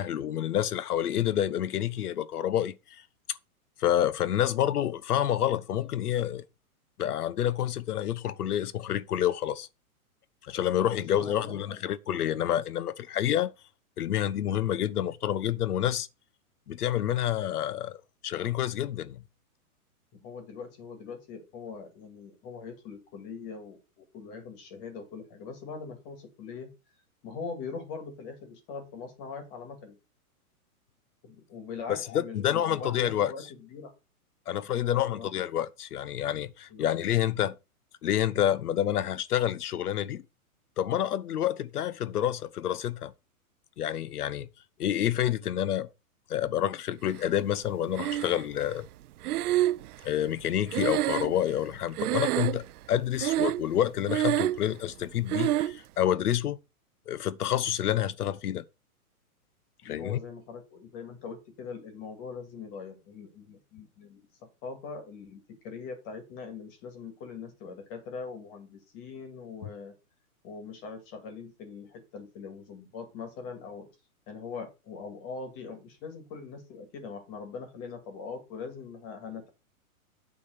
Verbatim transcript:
أهله ومن الناس اللي حواليه، إيه ده، ده هيبقى ميكانيكي، هيبقى كهربائي. ف فالناس برضه فاهمة غلط، فممكن إيه، بقى عندنا concept أنا يدخل كلية اسمه خريج كلية وخلاص، عشان لمّا يروح يتجوز أي واحدة يقول أنا خريج كلية، إنما إنما في الحقيقة المهن دي مهمة جدًا ومحترمة جدًا، وناس بتعمل منها شغالين كويس جدًا يعني. هو دلوقتي هو دلوقتي هو يعني هو هيدخل الكلية و وكله هياخد الشهادة وكل حاجة، بس بعد ما يخلّص الكلية ما هو بيروح برضه في الآخر يشتغل في مصنع واقف على مكنة. بس وبالعكس ده مش ده نوع من بياخد تضييع برضه وقت الوقت. كبير. أنا في رأيي ده نوع آه، من آه، تضييع الوقت، يعني يعني يعني بالضبط. ليه أنت ليه أنت ما دام أنا هاشتغل الشغلانة دي، طب ما أنا أقضّي الوقت بتاعي في الدراسة، في دراستها. يعني يعني إيه إيه فايدة إن أنا أبقى راجل خريج كلية آداب مثلًا وبعدين أروح أشتغل آآ ميكانيكي أو كهربائي أو لحام، طب ما أنا كنت أدرس و والوقت اللي أنا خدته في الكلية أستفيد بيه أو أدرسه في التخصص اللي أنا هاشتغل فيه ده. ما هو فاهمني؟ زي ما حضرتك قُلت زي ما أنت قُلت كده ال الموضوع لازم يتغيّر، ال ال ال الثقافة الفكرية بتاعتنا إن مش لازم كل الناس تبقى دكاترة ومهندسين و ومش عارف شغالين في الحتة الفل وضباط مثلًا أو يعني هو أو قاضي أو مش لازم كل الناس تبقى كده، ما إحنا ربنا خالقنا طبقات ولازم ه هنت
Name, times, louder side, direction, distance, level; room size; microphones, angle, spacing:
voice 1, 0.0-3.0 3.3-3.4 3.8-6.4 7.0-9.7 10.4-13.5 14.0-16.1 16.7-18.0 18.2-19.2 31.9-33.3 34.5-37.6 38.0-40.2 40.8-43.1 43.8-44.5 44.8-45.9 46.3-48.9 50.0-56.6 57.1-58.6 59.8-60.2, left 11 dB, 85° left, 0.9 m, -28 dB
voice 2, 10.9-11.9 20.1-26.7 27.2-30.0 31.2-33.9 34.7-35.5 36.7-36.9 59.8-69.9 70.4-73.9 74.3-79.5, left 5 dB, 30° left, 2.3 m, -42 dB
Breathing, 47.9-48.7 49.2-51.7 52.0-52.8 53.2-53.8 54.0-54.7 55.3-55.8, right 14 dB, 80° right, 0.5 m, -27 dB
8.9 x 3.9 x 6.7 m
hypercardioid pair, 160°, 44 cm